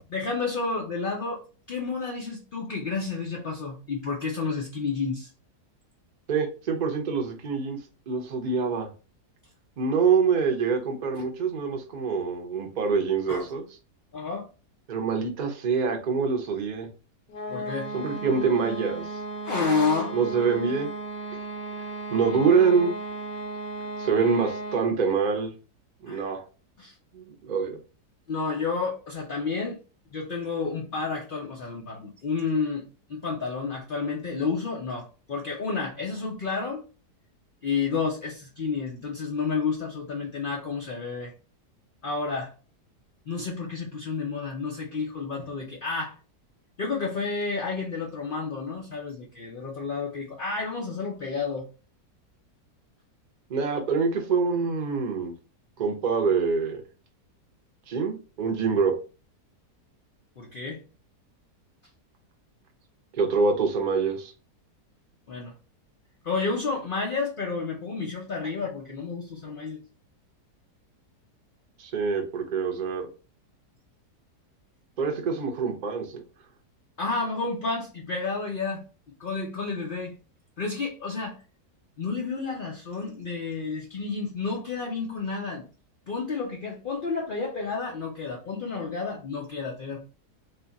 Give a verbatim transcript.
Dejando eso de lado, ¿qué moda dices tú que gracias a Dios ya pasó? ¿Y por qué son los skinny jeans? Sí, cien por ciento los skinny jeans los odiaba. No me llegué a comprar muchos, nada más como un par de jeans de esos. Ajá. Pero maldita sea, cómo los odié. ¿Por qué? Son prácticamente mallas. No se ven bien. No duran. Se ven bastante mal. No. Obvio. No, yo, o sea, también, yo tengo un par actual, o sea, un par, no, un, un pantalón actualmente, ¿lo uso? No, porque una, es azul claro, y dos, es skinny, entonces no me gusta absolutamente nada cómo se ve. Ahora, no sé por qué se pusieron de moda, no sé qué dijo el vato de que, ah, yo creo que fue alguien del otro mando, ¿no? ¿Sabes? De que del otro lado que dijo, ay, vamos a hacerlo pegado. Nah, para mí que fue un compa de gym, un gym bro. ¿Por qué? Que otro vato usa mallas. Bueno, como yo uso mallas, pero me pongo mi short arriba porque no me gusta usar mallas. Sí, porque, o sea, para este caso mejor un pants. ¿eh? Ajá, mejor un pants y pegado ya, call it, call it a day. Pero es que, o sea, no le veo la razón de skinny jeans, no queda bien con nada. Ponte lo que queda, ponte una playa pegada, no queda, ponte una holgada, no queda, te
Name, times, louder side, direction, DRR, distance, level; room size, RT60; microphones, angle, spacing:
voice 1, 0.0-5.3 11.2-11.3 13.3-13.5 14.1-14.5 17.5-17.9 19.4-20.1 26.1-26.3 26.8-26.9 28.3-29.8 30.1-32.8 33.1-36.8 37.6-41.3 42.0-42.5 43.3-46.2 46.8-51.6 60.4-60.8 65.3-65.5 66.2-69.8 77.0-78.8 79.2-80.2 80.6-81.4 82.0-85.7 86.1-90.0, left 4 dB, 65° left, -1 dB, 0.5 m, -30 dB
voice 2, 6.3-7.8 8.1-8.9 9.8-13.6 14.9-16.9 17.9-19.1 20.1-20.9 22.1-22.9 24.0-25.5 26.0-26.4 27.1-27.8 53.5-55.3 55.8-56.8 57.9-58.9 63.1-64.3 71.8-73.1 75.0-76.2, right 5 dB, 50° right, 3 dB, 0.5 m, -25 dB
sound 1, 17.3-25.0, right 2 dB, 90° left, 1.5 m, -35 dB
3.2 x 2.3 x 3.9 m, 0.35 s
omnidirectional pair, 1.7 m